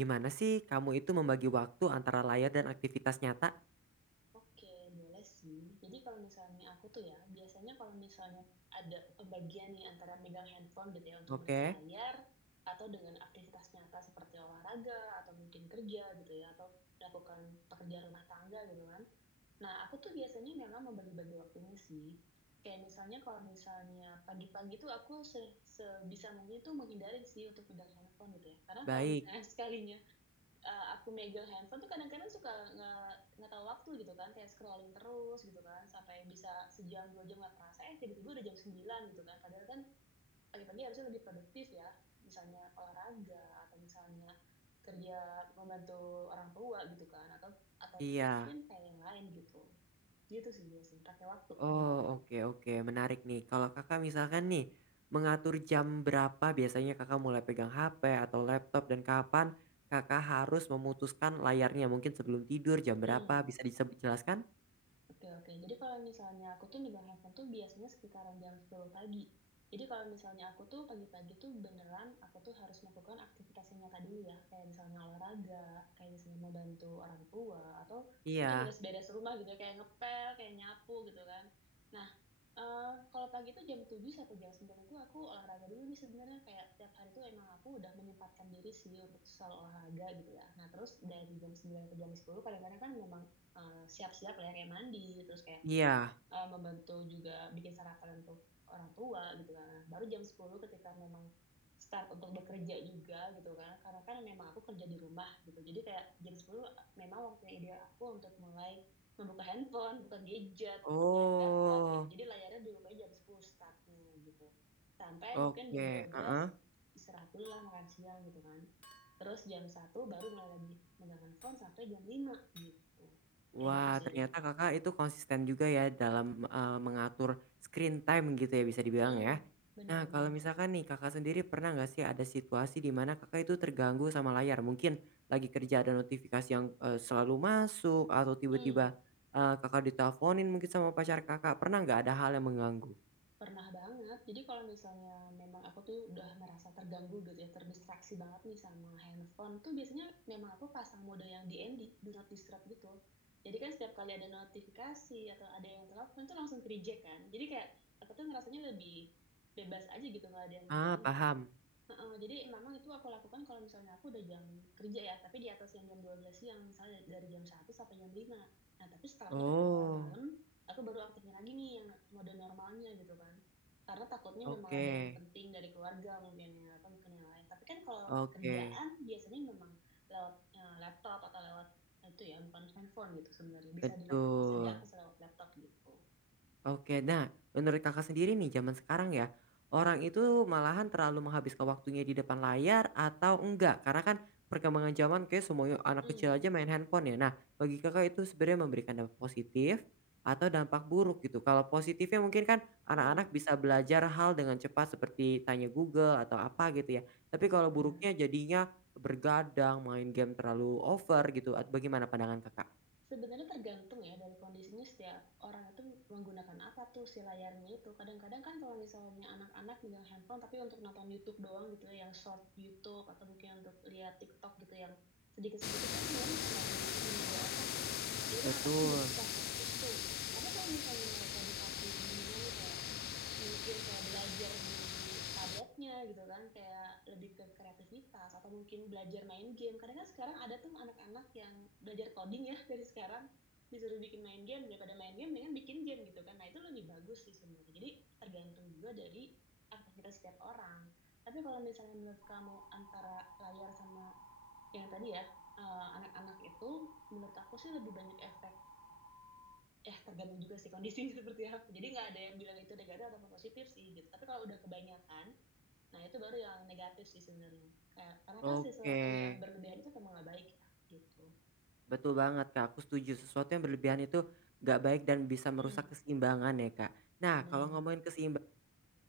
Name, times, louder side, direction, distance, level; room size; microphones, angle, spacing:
voice 1, 0.0-2.7 3.1-3.5 11.5-11.8 28.9-29.2 48.0-48.5 51.6-54.6 55.1-59.5 59.9-64.4 78.3-78.7 95.6-96.1 110.9-112.1 115.3-116.5 123.5-127.4 127.7-129.4 129.9-135.0 135.3-138.9 139.3-142.9 160.7-161.5 169.3-170.2 174.5-175.1 178.1-178.7 183.8-184.8 186.6-187.3 187.5-189.3 189.7-194.2 194.5-197.3 197.6-199.8 200.2-202.6 202.9-204.9 205.2-207.0 207.3-208.7 209.0-212.4 228.4-229.1 268.4-269.4 271.9-274.2 274.6-275.7 276.1-276.9 277.2-278.4, right 5 dB, 45° right, 0.5 m, -34 dB
voice 2, 4.3-8.4 8.7-12.3 12.7-16.7 17.0-19.1 19.6-22.2 22.6-30.0 30.6-39.8 40.5-44.4 44.8-47.5 47.8-48.0 48.4-49.8 50.3-51.4 63.0-63.4 65.2-69.3 69.7-73.3 73.5-78.2 78.4-81.5 81.9-82.1 82.6-93.3 93.5-95.6 96.3-98.4 98.7-101.3 101.9-108.8 109.2-114.5 115.0-116.5 116.9-118.7 119.2-123.2 123.6-124.3 129.0-129.5 129.8-130.4 138.5-138.9 143.4-153.0 153.4-157.7 158.0-159.1 159.6-161.2 161.9-168.5 168.8-170.4 170.7-173.4 173.9-179.8 180.1-181.7 182.0-186.0 196.0-196.3 203.0-203.3 207.4-208.1 213.1-225.0 225.4-227.9 228.3-230.0 230.3-232.8 233.4-243.3 243.7-249.3 249.7-250.9 251.3-254.1 254.7-258.5 259.8-265.3 265.9-271.3 275.6-275.9 277.4-277.8, right 1 dB, 25° right, 1.9 m, -50 dB
Chink clink, 117.5-118.0 118.8-119.3 120.2-120.7 121.4-121.7 122.6-122.8, equal, 5° left, 2.3 m, -60 dB
sound 1, 225.6-235.6, left 10 dB, 45° left, 0.4 m, -40 dB
Amtor Navtex, 252.2-259.6, right 2 dB, 65° right, 4.8 m, -58 dB
17.5 x 6.8 x 3.2 m
head